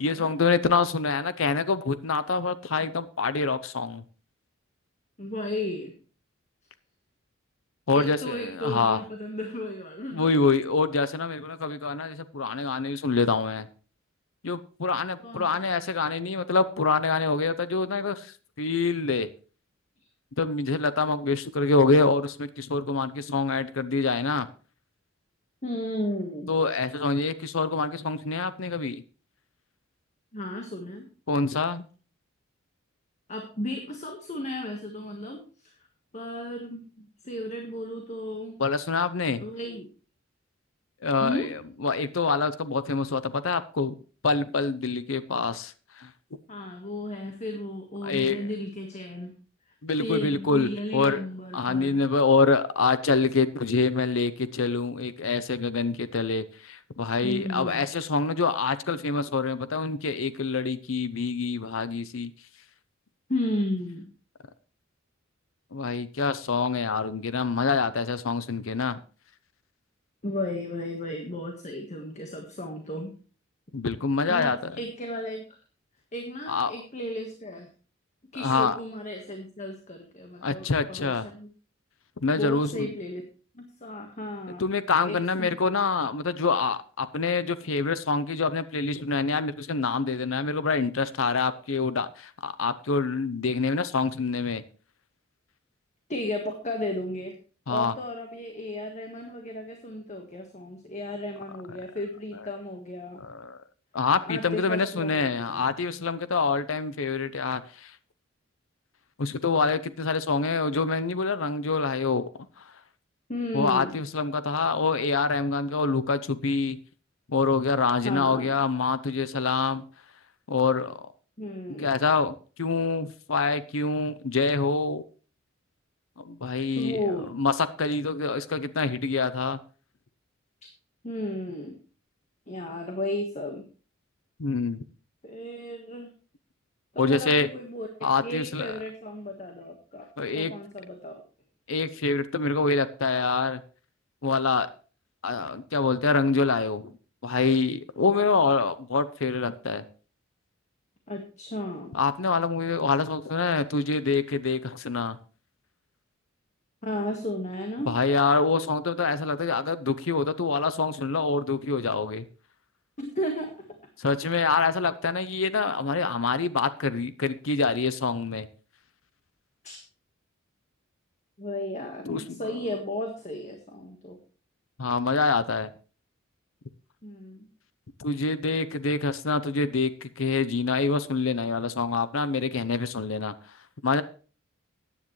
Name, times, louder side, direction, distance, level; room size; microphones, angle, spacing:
voice 1, 0.0-4.0 7.9-9.0 10.1-13.7 14.4-18.3 18.6-19.3 20.4-24.5 26.5-29.0 31.3-31.8 38.6-39.4 41.0-41.5 41.8-43.9 44.2-45.7 46.0-46.1 48.0-48.5 49.8-51.2 51.5-62.3 65.7-69.0 73.7-74.7 76.5-76.7 78.4-78.8 80.4-81.3 82.2-82.9 84.6-94.6 97.7-97.9 103.2-103.6 103.9-107.9 109.2-112.3 113.5-116.8 117.3-119.8 120.5-120.9 121.8-125.0 126.2-127.0 127.3-127.5 127.8-129.6 134.4-134.8 137.0-137.5 138.0-138.7 140.2-140.5 141.7-143.6 144.2-144.7 145.2-146.9 147.2-149.8 151.9-155.2 157.9-162.2 164.0-168.5 172.1-172.4 174.8-175.7 178.0-183.3 183.8-184.0, left 4 dB, 85° left, 0.7 m, -26 dB
voice 2, 5.2-5.9 7.9-10.3 15.2-15.7 25.6-26.5 30.3-31.1 33.3-35.7 36.1-38.6 39.4-39.9 41.2-41.5 46.5-49.3 50.0-52.0 57.2-57.9 63.3-64.1 70.2-73.1 74.3-75.4 76.1-77.7 78.3-81.5 82.4-83.2 83.5-84.6 85.0-85.5 96.1-97.4 97.7-103.2 104.2-105.6 113.3-114.0 118.0-118.5 121.4-121.9 126.8-127.3 131.0-131.8 132.5-133.6 135.2-136.1 136.9-140.1 140.3-141.2 151.1-151.9 156.8-158.0 163.0-163.7 169.6-169.8 171.4-174.2 177.0-177.5, left 1 dB, 35° left, 1.5 m, -34 dB
14.5 x 9.9 x 3.2 m
head